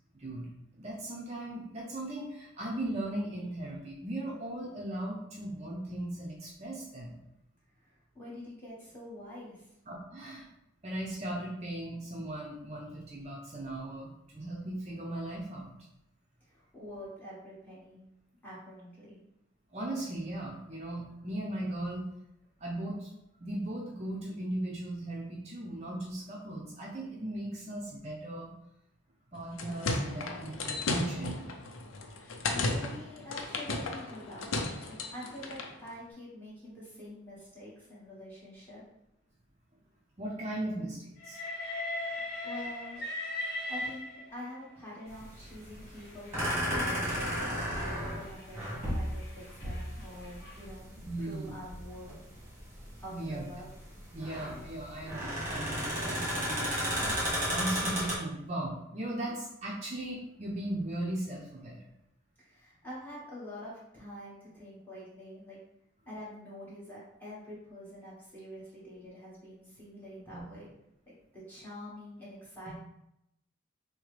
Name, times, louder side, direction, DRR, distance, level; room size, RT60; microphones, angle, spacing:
voice 1, 0.1-0.5 0.8-7.2 9.9-10.5 10.8-15.7 19.7-22.0 22.6-23.1 23.4-28.5 29.3-31.5 40.2-41.4 51.1-51.6 53.1-53.4 54.1-56.7 57.5-61.9 70.3-70.4 72.7-72.8, right 1 dB, 35° right, -3 dB, 0.6 m, -37 dB
voice 2, 7.8-9.7 16.5-18.0 18.4-19.2 31.9-34.5 34.9-38.8 41.8-43.1 43.7-50.9 51.2-52.1 53.0-53.7 62.4-65.6 66.1-70.7 71.1-72.7, left 1 dB, 10° left, -8 dB, 1.6 m, -46 dB
sound 1, 29.3-35.7, left 2 dB, 80° left, 0.6 m, -35 dB
Train, 41.2-44.6 45.4-50.7, left 2 dB, 50° left, 0.8 m, -41 dB
sound 2, 45.1-58.1, equal, 10° right, 1.6 m, -34 dB
6.0 x 2.1 x 3.3 m, 0.82 s
head